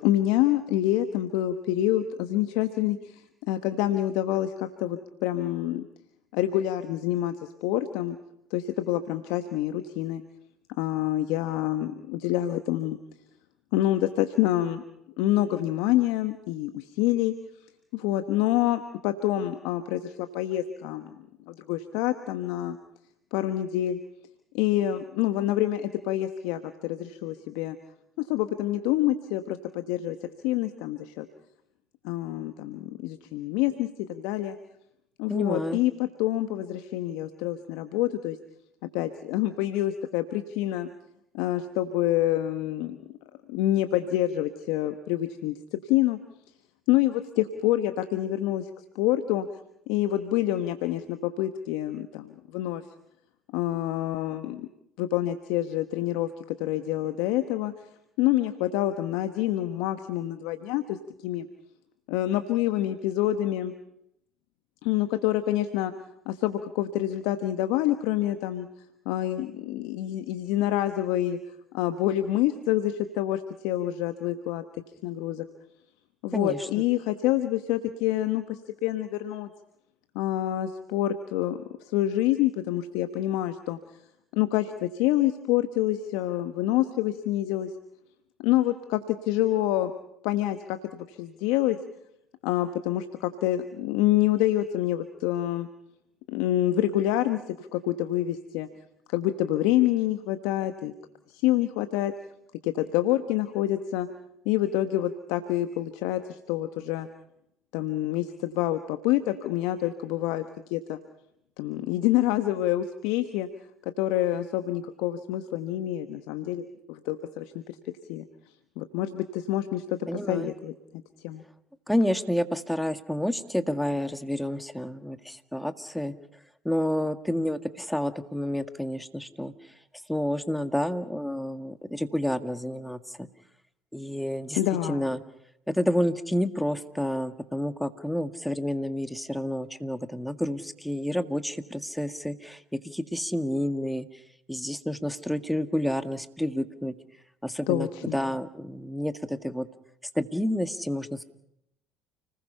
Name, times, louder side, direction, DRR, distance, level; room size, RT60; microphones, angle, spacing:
voice 1, 0.0-5.8 6.3-8.2 8.5-10.2 10.8-13.0 13.7-14.8 15.2-17.3 17.9-21.1 21.5-22.8 23.3-24.0 24.5-27.8 28.2-30.2 30.4-31.3 32.0-34.6 35.2-38.4 38.9-40.9 41.3-43.0 43.5-46.2 46.9-48.7 48.9-49.5 49.9-52.8 53.5-54.7 55.0-57.7 58.2-61.0 61.2-61.5 62.1-63.7 64.8-65.9 66.3-68.7 69.0-71.4 71.7-74.6 75.0-75.4 76.2-79.5 80.1-83.8 84.3-87.7 88.4-89.9 90.2-91.8 92.4-95.7 96.3-98.7 99.1-100.9 101.3-102.1 102.6-104.1 104.4-107.1 107.7-110.4 110.7-111.0 111.6-113.5 113.8-117.5 118.1-118.2 118.8-120.0 120.3-120.7 121.2-121.4 134.6-135.0 147.7-148.2, left 13 dB, 70° left, 9 dB, 1.2 m, -27 dB
voice 2, 35.3-35.8 76.3-76.6 120.1-120.5 121.9-126.1 126.6-129.5 130.1-133.3 133.9-134.6 134.9-135.2 135.7-142.6 142.8-144.1 144.5-146.9 147.4-149.7 150.2-151.2, equal, 5° left, 9 dB, 1.9 m, -29 dB
30.0 x 20.5 x 5.6 m, 0.78 s
hypercardioid pair, 65°, 0 cm